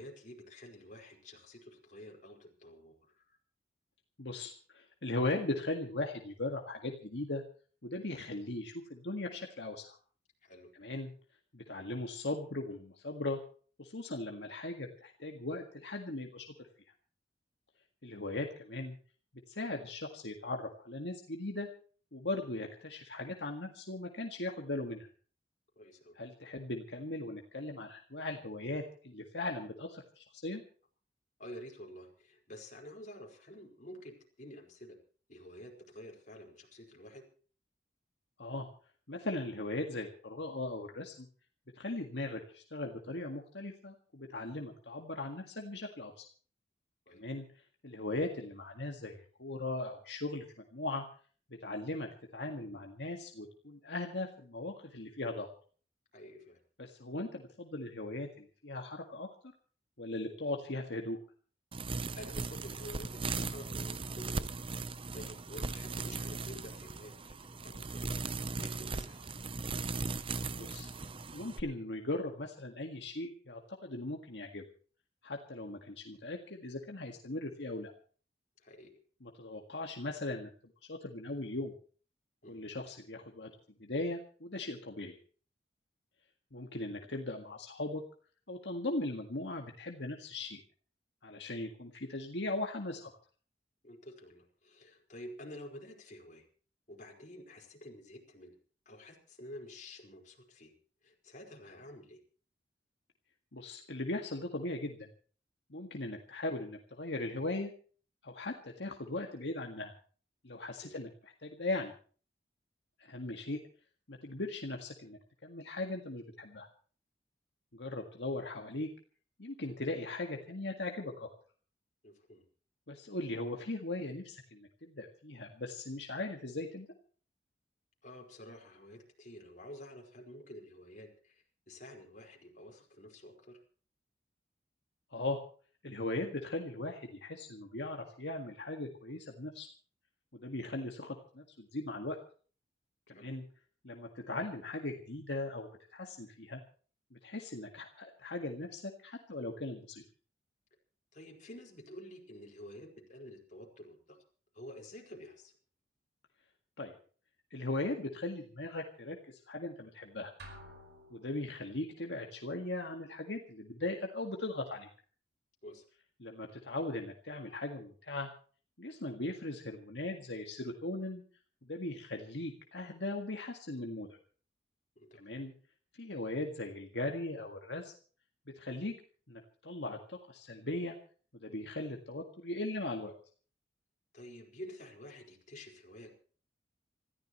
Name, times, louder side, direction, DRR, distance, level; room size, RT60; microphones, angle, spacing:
voice 1, 0.0-3.4 10.4-10.7 25.8-26.2 31.4-35.0 35.3-37.2 47.1-47.2 56.1-56.6 62.1-64.5 65.1-67.4 67.6-68.3 68.6-69.2 78.6-78.9 82.4-82.6 93.8-96.4 96.9-98.5 98.8-100.7 101.0-102.2 110.8-111.1 122.0-122.4 128.0-133.6 143.1-143.3 151.1-154.2 154.5-155.5 165.6-165.8 175.0-175.2 184.1-186.1, left 1 dB, 45° left, 2 dB, 4.9 m, -50 dB
voice 2, 4.2-7.4 7.8-10.0 10.8-11.1 11.5-13.4 13.8-16.7 18.0-19.0 19.5-21.7 22.1-25.1 26.2-30.6 38.4-38.7 39.1-41.3 41.8-46.3 47.1-47.5 47.8-50.4 50.7-51.0 51.5-55.5 56.8-59.3 60.0-61.2 70.5-70.9 71.3-74.6 75.2-77.9 79.2-80.5 80.9-81.7 82.5-83.5 83.8-85.2 86.5-88.0 88.5-90.6 91.2-93.1 103.5-105.1 105.7-107.7 108.2-109.9 110.4-111.9 113.0-113.6 114.1-116.7 117.7-118.9 119.4-121.3 122.9-126.9 135.1-135.4 135.8-139.7 140.3-142.2 143.1-143.4 143.8-146.6 147.1-150.0 156.8-156.9 157.5-160.3 161.1-164.9 166.2-168.3 168.8-171.2 171.6-174.2 175.2-175.5 176.0-177.9 178.6-178.9 179.3-181.0 181.4-183.1, left 2 dB, 75° left, 2 dB, 1.9 m, -39 dB
sound 1, 61.7-71.6, right 3 dB, 30° right, 0.8 m, -38 dB
sound 2, 160.4-161.9, equal, 65° right, 5.2 m, -52 dB
26.5 x 14.5 x 3.1 m, 0.42 s
head